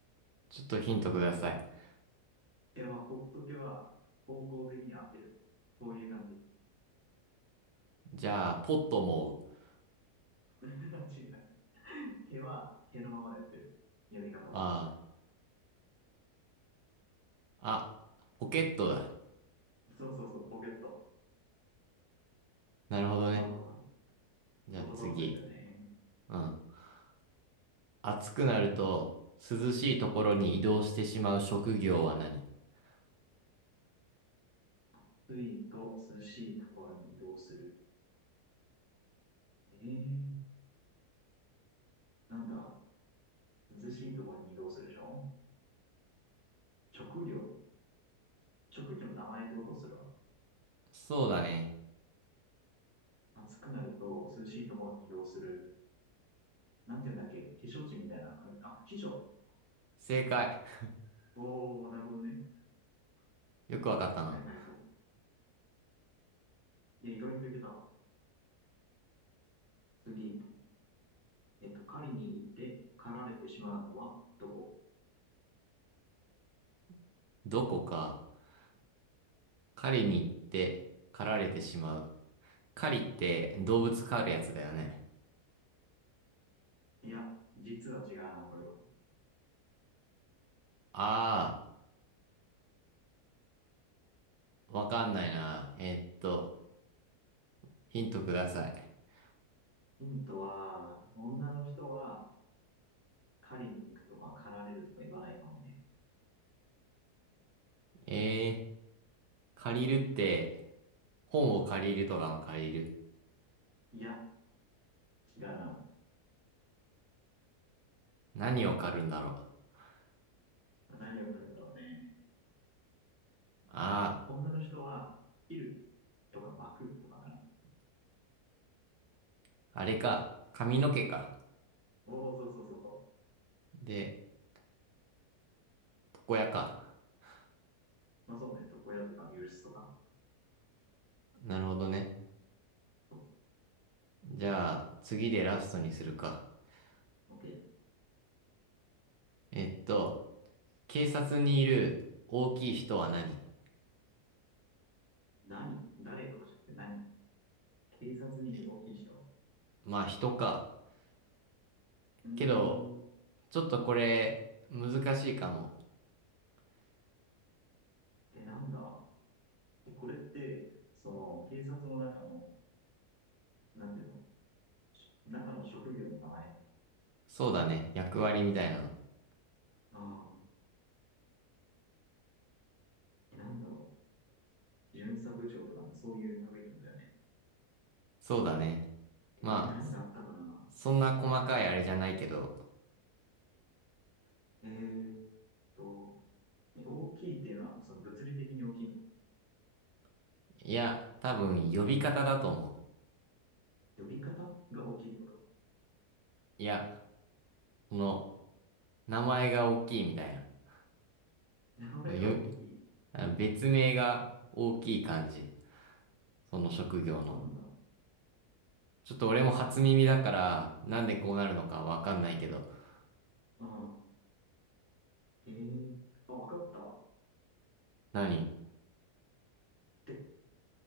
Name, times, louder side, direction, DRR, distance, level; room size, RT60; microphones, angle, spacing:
voice 1, 0.5-1.9 8.1-9.4 14.5-14.9 17.6-17.8 18.4-19.1 22.9-23.4 24.7-25.3 26.3-27.0 28.0-29.1 29.4-32.4 50.9-51.7 60.1-60.9 63.7-64.4 77.4-78.2 79.8-80.3 80.5-80.7 81.1-82.0 82.8-84.9 90.9-91.5 94.7-96.5 97.9-98.8 108.1-108.6 109.6-110.5 111.3-112.9 118.3-119.3 119.8-119.9 123.7-124.2 129.7-130.3 130.5-131.3 133.8-134.1 136.3-136.8 137.2-137.4 141.4-142.0 144.2-146.4 149.5-150.1 150.9-152.0 152.3-153.4 159.9-160.6 162.4-162.7 163.5-164.3 164.7-165.7 177.3-178.9 188.3-188.8 189.4-189.6 190.8-192.5 200.6-202.7 206.6-206.9 207.9-208.2 209.1-210.4 212.1-212.4 213.1-214.3 214.5-215.9 216.5-217.4 219.1-222.8 228.1-228.4, right 4 dB, 85° right, 3 dB, 1.7 m, -32 dB
voice 2, 2.7-3.9 4.3-5.3 5.8-6.4 10.6-11.4 11.7-13.6 14.1-14.6 19.9-21.0 23.3-23.8 24.8-25.9 34.9-35.0 35.3-37.7 39.7-40.4 42.3-42.7 43.7-45.2 46.9-47.6 48.7-50.0 53.3-55.6 56.9-59.1 61.3-62.4 64.2-64.8 67.0-67.8 70.0-70.4 71.6-74.1 74.4-74.6 87.0-87.3 87.5-88.7 100.0-102.2 103.4-105.7 113.9-114.2 115.3-115.8 120.9-122.1 124.3-125.1 125.5-125.7 126.3-127.4 132.1-133.0 138.3-139.9 143.1-143.2 147.3-147.6 155.4-157.0 158.0-159.2 162.2-163.0 168.3-169.0 170.0-170.7 171.0-172.5 173.7-174.2 174.9-176.5 179.9-180.4 183.3-183.9 184.9-187.1 189.4-190.7 194.6-195.3 195.7-196.1 196.7-198.9 204.0-205.4 211.8-212.7 217.2-217.7 223.6-224.0 225.4-225.9 226.3-226.9 230.1-230.2, equal, 10° right, -7 dB, 3.2 m, -44 dB
6.9 x 5.4 x 4.3 m, 0.79 s
omnidirectional pair, 1.7 m